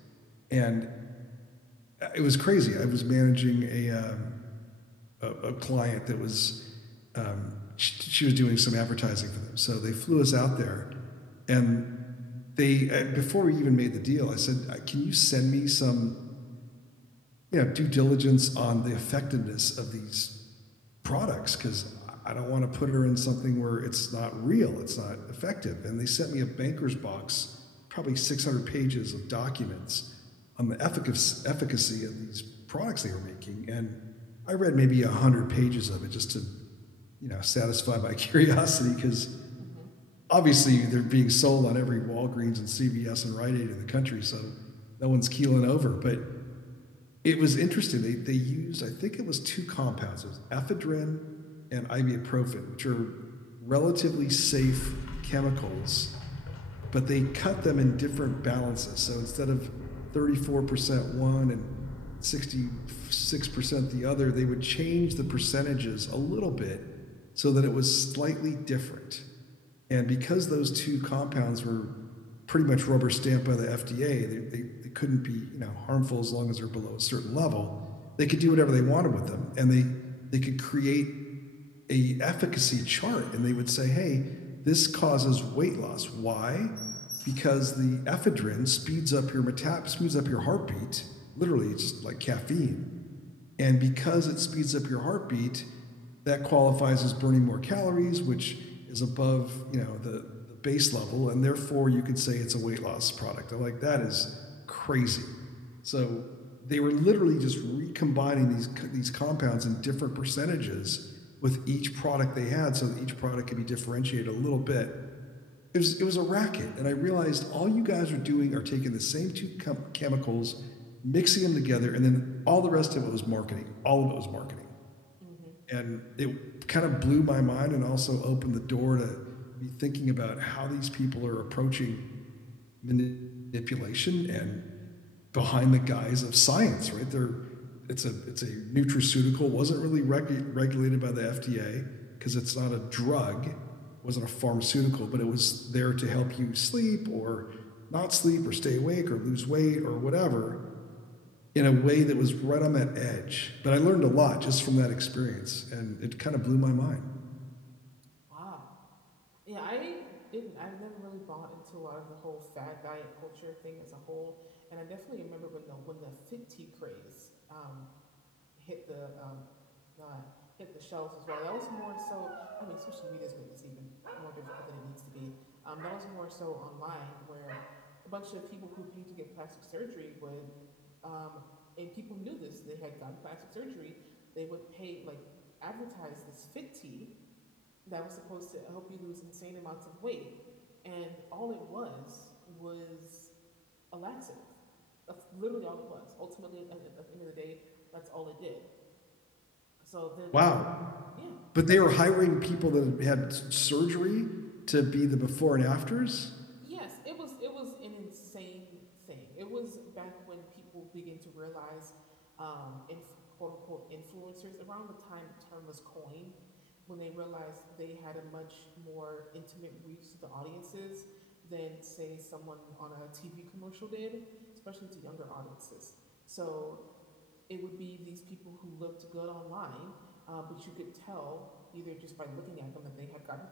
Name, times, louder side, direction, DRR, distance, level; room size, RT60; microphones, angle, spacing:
voice 1, 0.5-0.9 2.0-4.3 5.2-6.5 7.1-10.8 11.5-11.9 12.3-16.1 17.5-20.3 21.0-27.5 27.9-30.0 30.6-32.4 32.7-34.0 34.5-36.5 37.2-39.3 40.3-44.5 45.0-46.2 47.2-51.2 51.7-53.1 53.6-54.9 55.2-56.1 56.9-59.7 60.1-61.7 62.2-66.8 67.4-69.2 69.9-71.9 72.5-74.7 74.9-77.7 78.2-79.9 80.3-81.1 81.9-84.2 84.7-86.8 87.2-91.0 91.4-92.9 93.6-95.6 96.3-98.5 98.9-104.3 104.7-105.3 105.8-106.2 106.6-111.0 111.4-114.9 115.7-120.5 121.0-124.7 125.7-126.4 126.7-129.2 129.6-132.1 132.8-133.2 133.5-134.6 135.3-137.4 137.9-141.8 142.2-143.5 144.0-147.4 147.9-150.6 151.5-157.0 200.3-200.6 201.5-204.3 204.7-206.3, left 3 dB, 40° left, 9 dB, 0.5 m, -28 dB
voice 2, 39.6-39.9 125.2-125.6 158.3-158.7 159.5-167.9 168.6-169.4 170.0-170.3 170.6-175.3 175.6-177.6 178.0-180.5 181.0-181.5 181.8-185.2 185.6-187.1 187.9-190.3 190.8-193.3 193.9-194.5 195.1-198.7 199.8-200.6 201.2-201.4 206.6-216.3 216.6-221.0 221.4-224.2 224.6-225.9 226.3-226.8 227.5-231.5 231.7-233.5, equal, 25° right, 5 dB, 0.8 m, -45 dB
sound 1, 53.8-66.9, left 2 dB, 75° left, 0.7 m, -41 dB
sound 2, 82.5-84.6 85.1-85.2 85.6-85.7 86.0-86.1 86.4-87.7 88.2-88.3 88.6-88.7 88.9-89.4 90.2-90.4, left 1 dB, 15° left, 1.3 m, -47 dB
Bark, 171.3-173.4 174.0-174.8 175.1-175.3 175.7-176.0 177.5-177.8 178.3-178.4 178.7-179.2, right 3 dB, 65° right, 0.8 m, -45 dB
14.5 x 5.9 x 5.3 m, 2.2 s
head